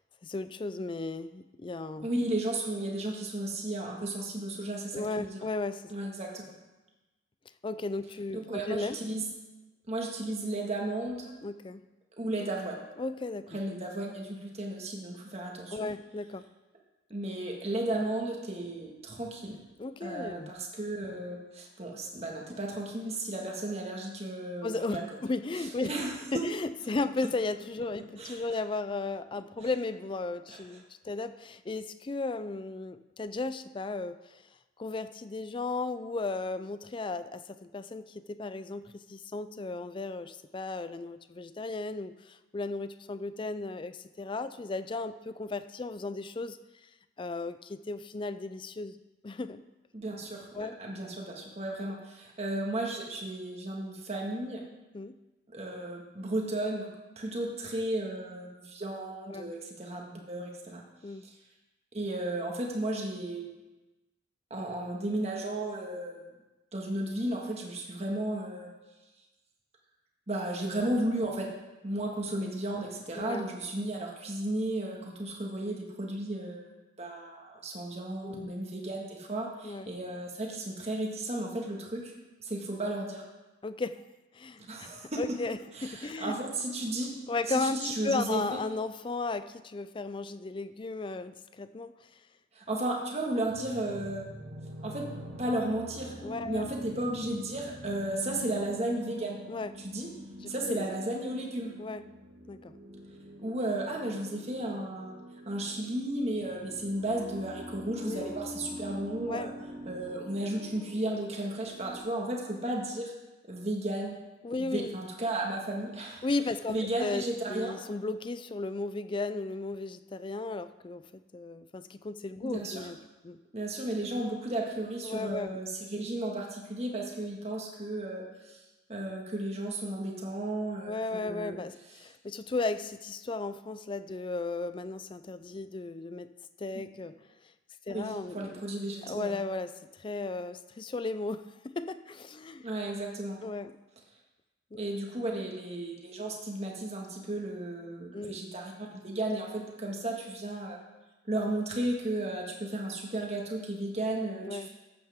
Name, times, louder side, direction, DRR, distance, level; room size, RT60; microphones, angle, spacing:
voice 1, 0.2-2.1 4.9-5.9 7.6-9.0 11.4-11.8 13.0-13.6 15.7-16.4 19.8-20.5 24.6-25.9 26.3-34.4 34.8-46.9 47.2-49.0 49.2-49.6 50.5-50.8 54.9-55.2 59.3-59.5 61.0-61.2 73.1-73.5 78.2-78.5 79.6-79.9 83.6-84.0 84.3-86.4 87.3-91.9 96.2-96.7 99.5-99.7 100.4-100.9 101.8-102.0 102.5-102.7 108.0-108.3 109.3-109.5 114.4-115.0 116.2-117.2 117.5-123.0 123.2-123.4 125.0-125.6 130.9-136.3 136.6-137.2 137.9-138.5 139.0-142.7 143.4-143.7 148.1-148.4 154.4-154.7, left 3 dB, 25° left, 12 dB, 0.4 m, -35 dB
voice 2, 2.0-5.4 5.9-6.4 8.3-9.2 9.9-11.3 12.2-12.8 13.5-15.9 17.1-19.6 20.0-25.0 25.6-26.4 28.2-28.4 29.6-29.7 30.5-30.6 49.9-54.6 55.5-56.9 57.1-60.8 61.2-61.3 61.9-63.5 64.5-66.3 66.7-68.7 70.3-71.5 71.8-76.7 77.0-82.1 82.4-83.2 84.7-85.4 85.7-87.1 87.5-88.4 92.5-94.2 94.8-95.1 95.4-96.1 96.5-99.4 99.8-100.1 100.5-101.7 103.4-105.1 105.4-109.5 109.8-113.1 113.5-114.1 114.6-116.2 116.7-117.7 122.4-122.9 123.5-128.6 128.9-131.6 136.7-136.8 137.9-139.4 142.6-143.4 144.8-150.8 151.3-154.7, right 1 dB, 35° right, -1 dB, 1.7 m, -34 dB
sound 1, 93.3-112.0, equal, 90° right, 2.6 m, -45 dB
13.5 x 8.7 x 3.6 m, 1.1 s
head